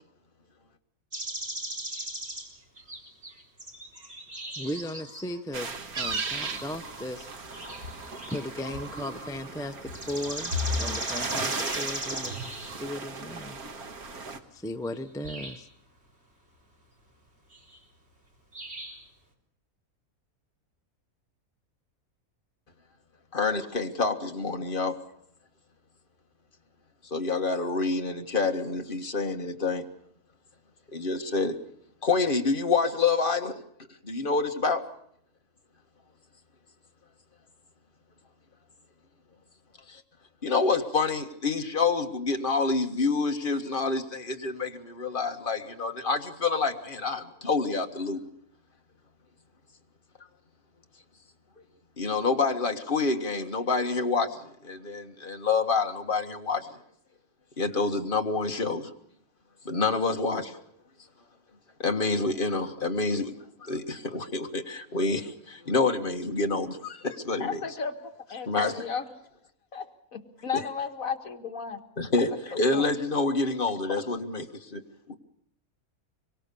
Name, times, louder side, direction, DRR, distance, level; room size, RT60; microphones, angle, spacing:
sound 1, 1.1-2.5 2.8-5.4 5.9-9.5 9.9-12.8 15.0-15.1 15.2-15.6 17.5-17.8 18.5-19.0, left 1 dB, 45° right, 4.4 m, -37 dB
voice 1, 4.6-7.3 8.3-12.4 12.8-13.6 14.5-15.7, left 1 dB, 5° left, 7 dB, 0.7 m, -36 dB
sound 2, 5.5-14.4, right 4 dB, 80° right, 2.1 m, -36 dB
voice 2, 23.3-25.0 27.0-29.8 30.9-31.6 32.0-33.6 34.0-34.8 39.9-40.0 40.4-48.2 52.0-56.8 57.6-58.9 59.7-60.6 61.8-63.4 63.6-67.6 68.5-68.8 72.0-74.8 75.1-75.2, left 4 dB, 35° left, 4 dB, 1.9 m, -27 dB
voice 3, 67.4-68.0 68.3-69.1 69.7-71.8 72.7-72.9, left 6 dB, 65° left, 6 dB, 2.0 m, -34 dB
25.5 x 23.5 x 6.9 m, 0.69 s
omnidirectional pair, 1.5 m